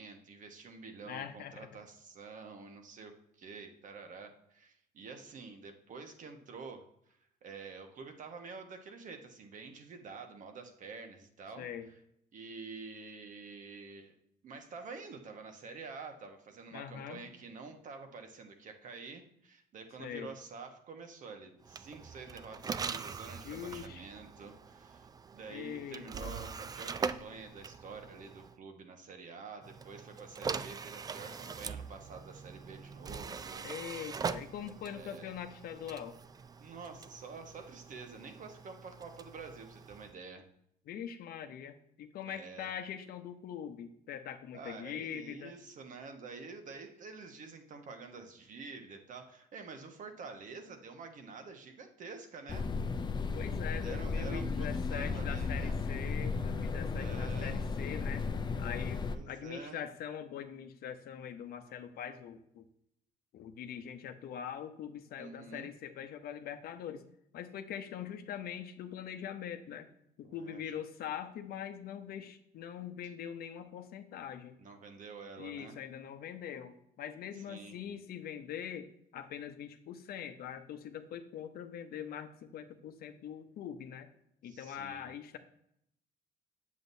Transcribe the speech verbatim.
investir um bilhão em É. contratação, não sei o quê, e tarará. E assim, depois que entrou, é, o clube tava meio daquele jeito, assim, bem endividado, mal das pernas e tal. Sei. E mas estava indo, estava na Série A, estava fazendo uma Aham, campanha que não estava parecendo que ia cair. Daí quando virou a sei. S A F, começou ali cinco, seis derrotas seguidas, zona de Ixi, rebaixamento. Daí terminou eita. com a pior campanha da história ali do clube na Série A. Depois foi para a Série B, fez a pior campanha ano passado da Série B de novo. Eita. E como foi no campeonato estadual? Nossa, só, só tristeza. Nem classificamos para a Copa do Brasil, pra você ter uma ideia. Vixe, Maria. E como é que tá É, a gestão do clube? Você tá com muita Ah, é dívida? isso, né? Daí, daí eles dizem que estão pagando as dívidas e tal. Ei, mas o Fortaleza deu uma guinada gigantesca, né? Pois é, Deram, deram tudo de novo dois mil e dezessete da ali. Série C, dois mil e dezessete da Série É, C, né? Aí a pois é. administração, a boa administração aí do Marcelo Paes, o, o, o dirigente atual, o clube saiu da Série Uhum. C para jogar Libertadores. Mas foi questão justamente do planejamento, né? O clube Ah, virou ju- S A F, mas não, ves- não vendeu nenhuma porcentagem. não vendeu ela, Isso né? ainda não vendeu. Mas mesmo Sim. assim, se vender apenas vinte por cento, a torcida foi contra vender mais de cinquenta por cento do clube, né? Então a Sim.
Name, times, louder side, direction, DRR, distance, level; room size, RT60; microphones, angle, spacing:
voice 1, 0.0-11.7 12.3-14.2 14.4-33.7 34.9-35.3 36.6-40.5 42.3-42.7 44.5-52.7 53.8-55.8 57.0-57.6 59.1-59.8 65.2-65.7 70.2-70.7 74.6-75.8 77.4-77.8 84.4-85.1, right 4 dB, 50° right, 5 dB, 1.2 m, -48 dB
voice 2, 1.1-1.8 11.6-11.9 16.7-17.2 20.0-20.3 23.4-24.1 25.5-26.3 33.6-36.1 40.9-45.5 53.3-58.3 58.6-62.6 63.3-67.0 67.3-69.9 70.2-74.6 75.4-84.1 84.4-85.4, left 9 dB, 65° left, 8 dB, 0.8 m, -43 dB
sound 1, 21.6-28.6 29.6-40.2, right 5 dB, 25° right, 0.3 m, -42 dB
sound 2, 52.5-59.2, left 4 dB, 25° left, 0.6 m, -35 dB
7.8 x 7.3 x 2.7 m, 0.74 s
cardioid pair, 110°, 17 cm